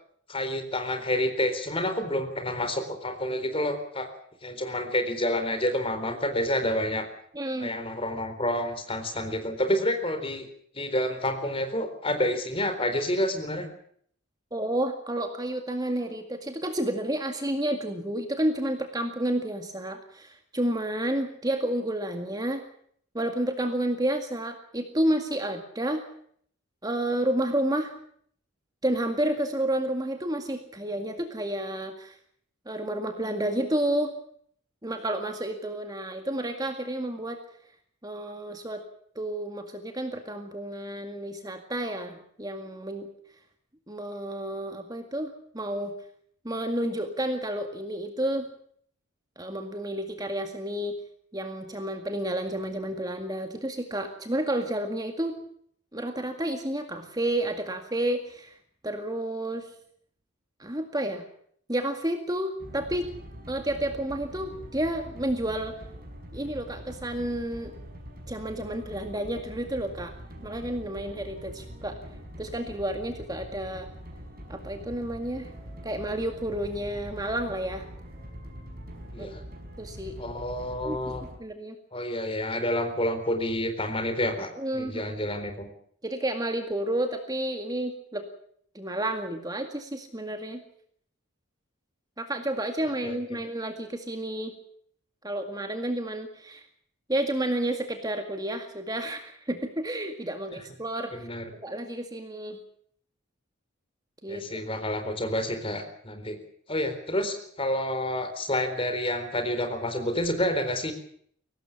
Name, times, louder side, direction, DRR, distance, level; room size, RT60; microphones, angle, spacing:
voice 1, 0.3-4.1 4.4-7.0 7.6-10.5 10.7-13.7 79.1-79.4 80.2-81.3 81.9-85.7 93.0-93.4 100.5-100.6 101.1-101.5 104.3-106.4 106.7-110.9, left 1 dB, 25° left, 8 dB, 4.1 m, -29 dB
voice 2, 7.3-7.7 14.5-22.7 23.1-26.0 26.8-27.9 28.8-32.2 32.7-34.1 34.8-37.4 38.0-38.8 39.2-43.1 43.9-45.9 46.4-48.5 49.4-51.0 51.3-55.4 55.9-58.5 58.8-59.7 60.6-61.2 61.7-63.1 63.5-65.8 66.3-67.7 68.3-70.1 70.4-72.0 72.4-73.9 74.5-75.5 75.8-77.9 79.2-79.3 79.8-80.2 80.8-81.0 81.4-81.8 84.6-85.2 86.0-88.3 88.7-90.6 92.2-94.5 95.2-96.7 97.1-101.3 101.5-102.6 104.2-104.8, right 1 dB, 20° right, 5 dB, 2.0 m, -30 dB
sound 1, 62.6-81.4, equal, 45° right, 5.6 m, -43 dB
23.5 x 18.5 x 7.4 m, 0.63 s
head